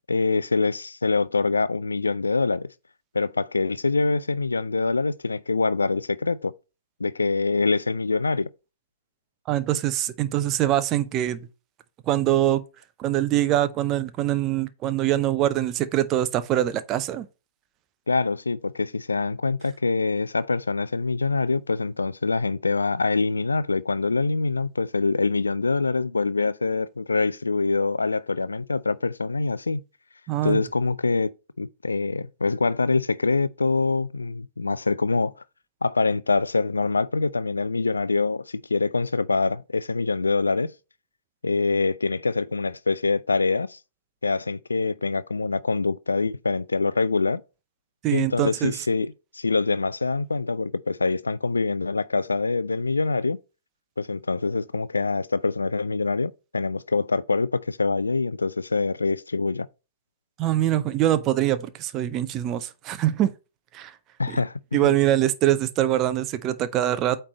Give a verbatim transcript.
eh, se les, se le otorga un millón de dólares. Pero para que él se lleve ese millón de dólares, tiene que guardar el secreto de que él es el millonario. Ah, entonces, entonces se basa en que cuando, cuando él diga, cuando, él- cuando, él- cuando ya no guarden el secreto está fuera de la casa. Claro, sí, porque si se dan cuenta que esa persona es el millonario, pues entonces la gente va a eliminarlo. Y cuando lo eliminan, pues el, el millón de dólares vuelve a ser redistribuido aleatoriamente a otra persona y así. Ah, Entonces, como que eh, es guardar el secreto, mm, hacer como aparentar ser normal, porque también el millonario, si quiere conservar ese millón de dólares, eh, tiene que hacer como una especie de tareas que hacen que tenga como una conducta diferente a lo regular. Y sí, entonces, si, entonces, si, si los demás se dan cuenta, porque pues ahí están conviviendo en la casa de- del millonario, pues entonces es como que ah, esta persona es el millonario, tenemos que votar por él para que se vaya y entonces se redistribuya. ah, mira, Juan, yo no podría porque soy bien chismoso. I- Igual, mira, el estrés de estar guardando el secreto a cada rato.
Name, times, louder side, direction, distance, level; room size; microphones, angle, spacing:
voice 1, 0.1-2.7 3.1-6.5 7.0-8.5 18.1-29.8 30.4-35.3 35.8-40.7 41.4-43.8 44.2-47.4 48.1-53.4 54.0-59.7 64.2-64.9, left 3 dB, 80° left, 0.4 m, -25 dB
voice 2, 9.5-11.5 12.1-12.6 13.0-17.3 30.3-30.6 48.0-48.7 60.4-63.3 63.7-63.9 64.3-64.4 64.7-67.2, right 13 dB, 30° right, 0.7 m, -23 dB
8.5 x 3.3 x 4.1 m
figure-of-eight pair, 110°, 0 cm